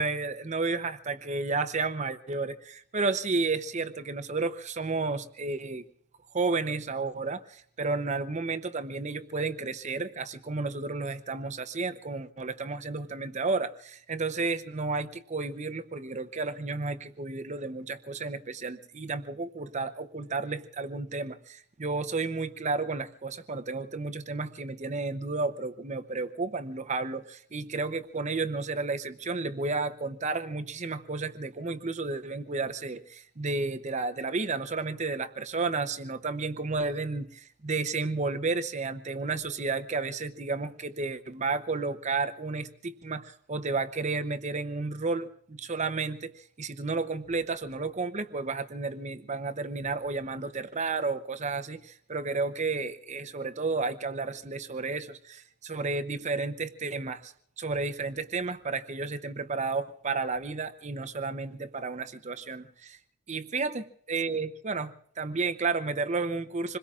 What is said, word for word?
novios hasta que ya sean mayores. Pero sí es cierto que nosotros somos eh, jóvenes ahora, pero en algún momento también ellos pueden crecer, así como nosotros lo estamos haciendo, como lo estamos haciendo justamente ahora. Entonces no hay que cohibirlos, porque creo que a los niños no hay que cohibirlos de muchas cosas en especial, y tampoco ocultar, ocultarles algún tema. Yo soy muy claro con las cosas. Cuando tengo muchos temas que me tienen en duda o me preocupan, los hablo, y creo que con ellos no será la excepción. Les voy a contar muchísimas cosas de cómo incluso deben cuidarse de, de, la, de la vida, no solamente de las personas, sino también cómo deben desenvolverse ante una sociedad que a veces, digamos, que te va a colocar un estigma o te va a querer meter en un rol solamente, y si tú no lo completas o no lo cumples, pues vas a tener, van a terminar o llamándote raro o cosas así. Pero creo que eh, sobre todo hay que hablarles sobre eso, sobre diferentes temas, sobre diferentes temas para que ellos estén preparados para la vida y no solamente para una situación. Y fíjate, eh, bueno, también, claro, meterlo en un curso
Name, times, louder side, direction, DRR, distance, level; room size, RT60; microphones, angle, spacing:
voice 1, 0.0-5.8 6.3-46.3 46.6-63.0 63.3-66.8, right 3 dB, 35° right, 10 dB, 0.7 m, -32 dB
27.0 x 21.5 x 2.4 m, 0.66 s
head